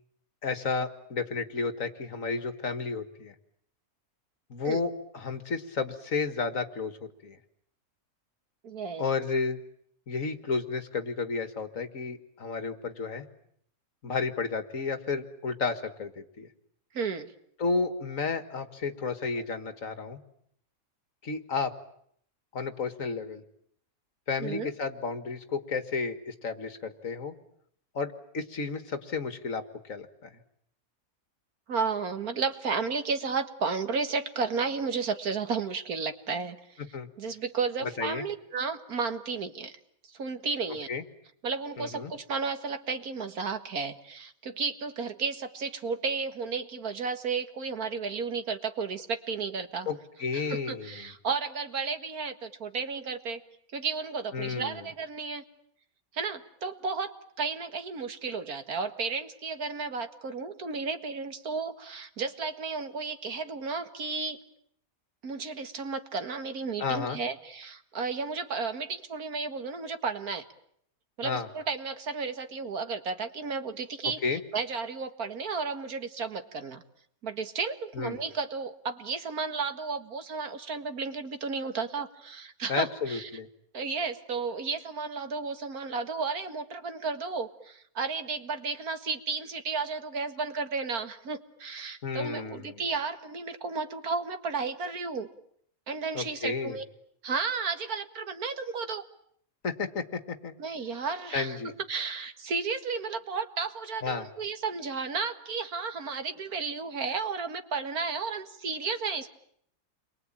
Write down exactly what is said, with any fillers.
ऐसा डेफ़िनेटली होता है कि हमारी जो फ़ैमिली होती है, वो हुँ, हमसे सबसे ज़्यादा क्लोज़ होती है। और यस। यही क्लोज़नेस कभी-कभी ऐसा होता है कि हमारे ऊपर जो है भारी पड़ जाती है या फिर उल्टा असर कर देती है। हुँ, तो मैं आपसे थोड़ा-सा ये जानना चाह रहा हूँ कि आप on a personal level family हुँ। के साथ बाउंड्रीज़ को कैसे एस्टैब्लिश करते हो? और इस चीज़ में सबसे मुश्किल आपको क्या लगता है? हाँ, मतलब फैमिली के साथ बाउंड्री सेट करना ही मुझे सबसे ज़्यादा मुश्किल लगता है। जस्ट बिकॉज़ ऑफ बताइए। फैमिली ना मानती नहीं है, सुनती नहीं है। ओके। मतलब उनको हुँ, सब हुँ। कुछ मानो ऐसा लगता है कि मज़ाक है। क्योंकि एक तो घर के सबसे छोटे होने की वजह से कोई हमारी वैल्यू नहीं करता, कोई रिस्पेक्ट ही नहीं करता। ओके। और अगर बड़े भी हैं तो छोटे नहीं करते, क्योंकि उनको तो अपनी शरारतें हुँ। करनी है। है ना? तो बहुत कहीं न कहीं मुश्किल हो जाता है। और पेरेंट्स की अगर मैं बात करूँ तो मेरे पेरेंट्स तो जस्ट लाइक मैं उनको ये कह दूँ ना कि मुझे डिस्टर्ब मत करना, मेरी हाँ, मीटिंग हाँ। है। अ, या मुझे प मीटिंग छोड़िए, मैं ये बोल दूँ ना, मुझे पढ़ना है। मतलब हाँ, स्कूल टाइम में अक्सर मेरे साथ ये हुआ करता था कि मैं बोलती थी कि ओके। मैं जा रही हूँ अब पढ़ने और अब मुझे डिस्टर्ब मत करना। But still hmm. मम्मी का तो अब ये सामान ला दो, अब वो सामान, उस टाइम पे ब्लिंकिट भी तो नहीं होता था। एब्सोल्युटली। यस, तो ये सामान ला दो, वो सामान ला दो, अरे मोटर बंद कर दो, अरे एक बार देखना, सी तीन सीटी आ जाए तो गैस बंद कर देना। तो मैं बोलती थी हुँ। यार मम्मी मेरे को मत उठाओ, मैं पढ़ाई कर रही हूँ। And then she okay. Said to me, हाँ आज ही कलेक्टर बनना है तुमको तो। मैं यार हाँ जी। सीरियसली मतलब बहुत टफ हो जाता है हाँ। उनको ये समझाना कि हाँ हमारी भी वैल्यू है और हमें पढ़ना है और हम सीरियस हैं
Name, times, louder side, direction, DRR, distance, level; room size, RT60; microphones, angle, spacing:
voice 1, 0.4-3.3 4.5-7.4 9.0-9.6 10.1-13.2 14.0-16.5 17.6-20.2 21.2-21.7 22.5-23.4 24.3-27.3 27.9-30.3 36.9-37.1 38.0-38.2 40.9-41.0 41.8-42.1 49.9-51.1 54.3-54.8 66.8-67.2 71.2-71.5 74.2-74.4 77.9-78.2 82.7-83.5 92.0-92.8 96.1-96.8 99.6-100.5 101.3-101.7 104.0-104.3, left 4 dB, 65° left, 9 dB, 2.2 m, -32 dB
voice 2, 8.6-9.0 16.9-17.3 24.4-24.7 31.7-36.8 37.2-39.8 40.1-40.9 41.4-49.9 50.3-53.4 53.7-55.4 56.1-64.4 65.2-70.4 71.2-76.8 77.2-83.3 83.7-95.3 95.9-96.8 97.2-99.0 100.6-109.3, right 4 dB, 85° right, 8 dB, 2.2 m, -33 dB
29.0 x 23.0 x 9.0 m, 0.69 s
omnidirectional pair, 1.5 m